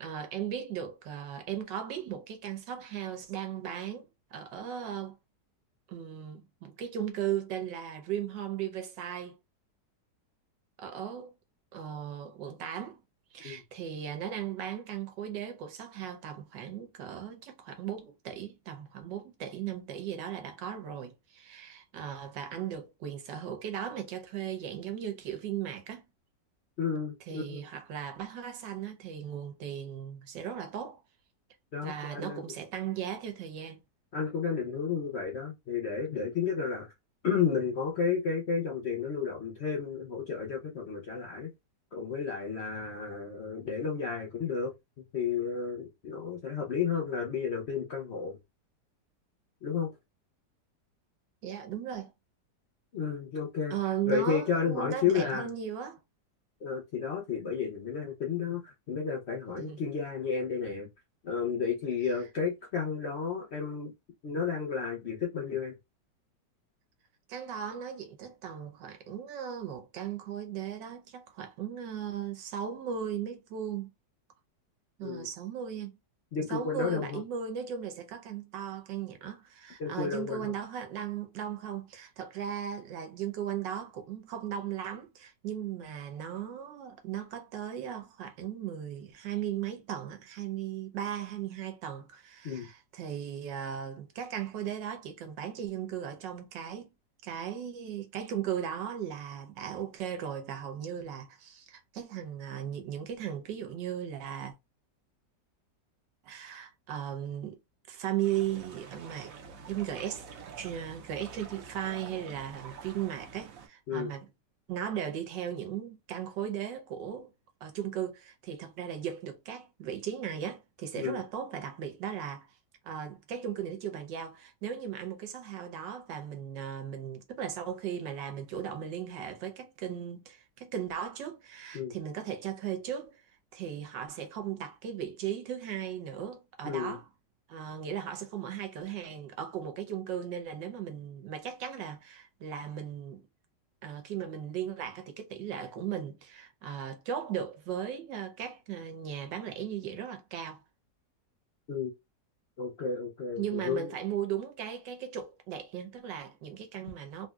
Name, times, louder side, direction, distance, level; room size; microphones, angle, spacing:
voice 1, 0.0-5.1 5.9-9.4 10.8-11.3 11.7-13.0 13.3-26.0 27.3-31.0 31.8-33.8 51.4-52.1 53.7-56.0 59.6-59.9 67.3-73.9 75.0-76.0 76.5-96.9 97.2-104.5 106.2-107.6 107.9-109.4 109.7-110.3 110.6-114.3 114.7-117.3 117.6-122.5 122.8-133.2 133.5-137.1 137.5-143.2 143.8-150.6 153.4-157.3, right 9 dB, 90° right, 1.5 m, -37 dB
voice 2, 26.8-27.6 31.7-32.5 34.1-36.9 37.2-41.5 41.9-44.7 45.1-48.4 49.6-49.9 52.9-53.7 54.1-55.5 56.6-60.9 61.2-63.9 64.2-65.7 75.0-75.3 76.3-77.2 79.8-80.5 92.4-92.7 113.9-114.1 121.0-121.2 131.7-131.9 136.6-137.0 151.7-151.9 152.6-153.9, left 6 dB, 60° left, 0.7 m, -32 dB
sound 1, 108.2-113.7, right 6 dB, 60° right, 1.0 m, -47 dB
3.4 x 2.6 x 2.3 m
omnidirectional pair, 1.9 m